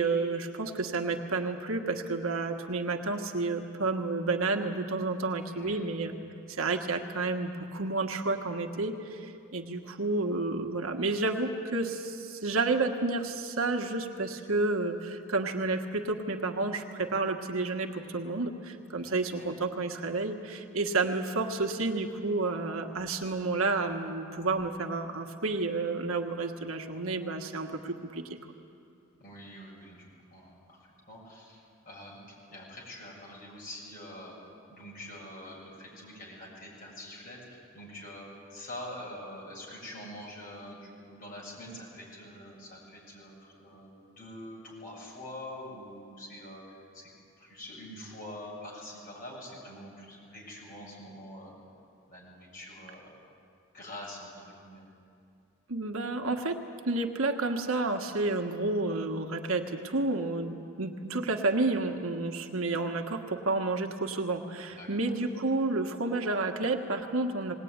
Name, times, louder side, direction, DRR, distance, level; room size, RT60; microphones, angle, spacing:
voice 1, 0.0-6.2 6.5-28.2 55.7-56.6 56.8-67.5, right 3 dB, 75° right, 4 dB, 1.5 m, -30 dB
voice 2, 5.5-5.9 19.0-19.5 29.2-30.0 30.3-47.1 47.4-51.5 52.1-53.1 53.7-54.9 64.7-65.1, left 1 dB, 40° left, -3 dB, 6.9 m, -45 dB
20.5 x 18.0 x 9.6 m, 2.5 s
head